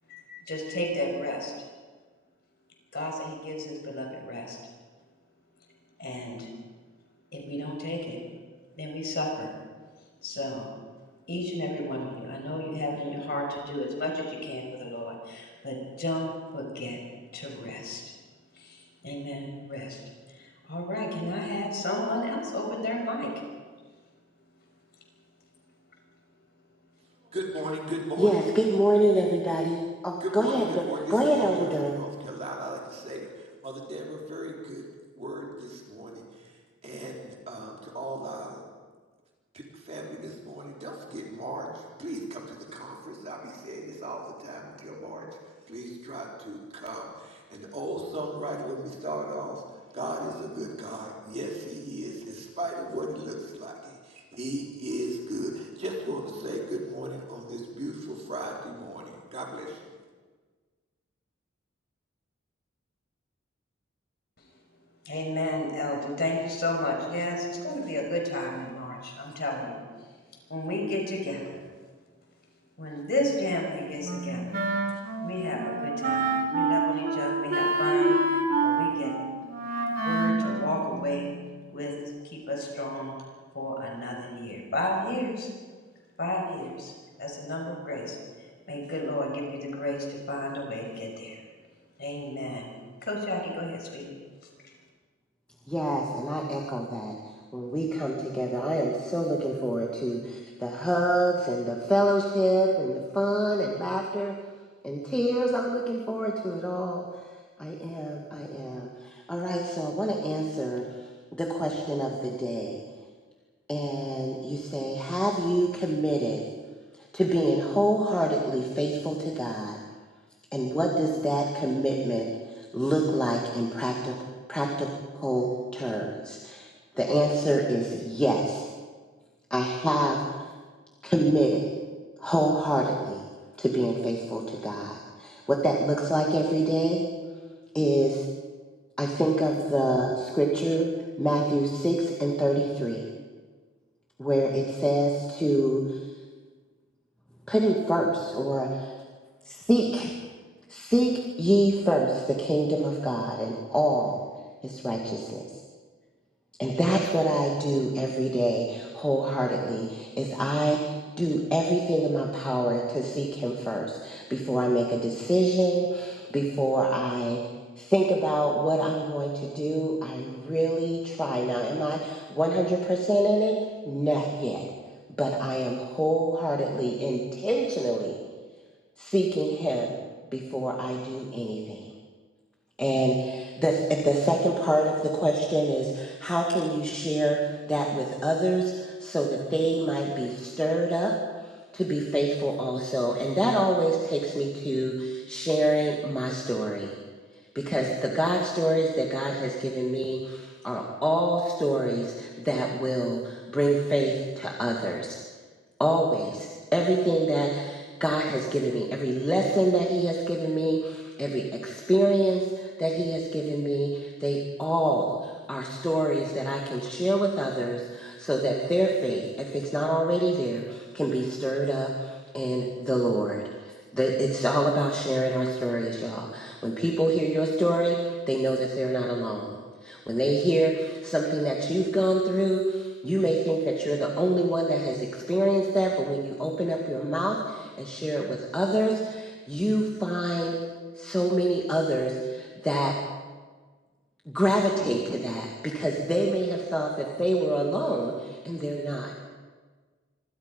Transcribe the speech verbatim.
Just take that rest. God said he gives his beloved rest. And if we don't take it, then we suffer. So, each and every one of you, I know you have it in your heart to do as much as you can for the Lord, but don't forget to rest. Amen. Rest. All right, can I have someone else open their mic? Good morning, good morning. Yes, good morning, everybody. Oh, good go morning, ahead, go, go ahead, Elder Durham. I like to say, Mother Deborah, very good word this morning. And um, to all our family this morning, don't forget March. Please come to the conference. I'll be saying this all the time until March. Please try to come. And the old songwriter, when we start off, God is a good God. Yes, he is, in spite of what it looks like. He is good. Just want to say good morning on this beautiful Friday morning. God bless you. Amen, Elder. Thank you so much. Yes, it's going to be a good time in March, I'm telling you. When we get together, when this family gets together, we have a good time. We love on each other, we have fun, but we get word to walk away with, keep us strong for another year. Five years. Five years. That's the number of grace. May good Lord give you the grace to find a way to get there. Amen. Coach Jackie, go ahead, sweetie. Yes, and I echo that. When we come together, I am so looking forward to the hugs and the fellowship and the fun and laughter and tears. I'm looking forward to it all. I am, I am. All right, so I want to answer the question of the day. And you say, have you committed to being wholeheartedly faithful to God? And what does that commitment look like in practical practical terms? The answer is yes. I have committed wholeheartedly to being faithful to God. What that looks like every day is, I think of the scripture, Matthew six and thirty-three, where it says to put him first, or seek, seek ye first the kingdom of God and all his righteousness. And that's what I do every day wholeheartedly, is I do everything in my power to seek him first before I make a decision, before I think about what I'm going to do. I really try. Now, am I one hundred percent in it? Not yet. But I am wholeheartedly, intentionally seeking him before I do anything. And the, the second part of the question is, how can you share that with others so that they might be stirred up to be faithful also? And that always takes me to sharing my story, because the God stories that God has given me are all stories that will bring faith to others. Always. Everything that God has given me, every lesson that he has given me, every experience that he has given me, they all are stories that I can share with others so that their faith, if it's not already there, can be stirred up in the Lord. The, it's all about sharing our stories, y'all. When people hear your story, they know that they're not alone. When they hear something that you've gone through, you may think that you're the only one that has experienced that, but when you open up your mouth and share it with others, you find so many others that gravitate to that because they may have thought that they were alone, and they're not.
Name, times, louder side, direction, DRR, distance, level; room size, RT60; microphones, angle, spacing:
voice 1, 0.1-1.5 2.9-4.6 6.0-6.5 7.3-8.2 8.8-9.5 10.2-10.7 11.3-17.0 17.3-18.0 18.5-20.0 20.3-23.3 65.1-69.8 70.5-71.6 72.8-74.6 75.2-79.1 80.0-81.3 81.7-81.9 82.2-83.2 83.5-85.5 86.2-86.9 87.2-88.2 88.7-91.4 92.0-92.7 93.0-94.2, left 1 dB, 55° left, 1 dB, 5.9 m, -32 dB
voice 2, 27.2-28.4 30.2-34.9 35.1-36.5 36.8-38.6 39.5-45.2 45.7-49.6 49.9-59.9, right 1 dB, 35° right, -1 dB, 4.1 m, -36 dB
voice 3, 28.2-32.0 95.7-104.3 104.8-107.1 107.6-110.9 111.3-112.8 113.7-116.4 117.1-119.8 120.5-124.2 124.5-124.9 125.2-126.7 126.9-128.6 129.5-130.2 131.0-131.7 132.2-133.2 133.6-137.0 137.7-138.3 139.0-140.9 141.2-143.0 144.2-146.0 147.5-148.9 149.5-150.1 150.7-154.2 154.6-155.4 156.6-167.5 167.8-174.7 175.2-178.2 179.0-180.0 180.3-181.9 182.8-191.2 191.7-197.0 197.5-205.2 205.8-229.6 229.8-240.6 241.0-243.0 244.3-249.1, right 1 dB, 5° left, -2 dB, 2.0 m, -26 dB
Wind instrument woodwind instrument, 74.0-81.5, right 3 dB, 50° right, 3.6 m, -27 dB
26.0 x 25.5 x 5.4 m, 1.4 s
head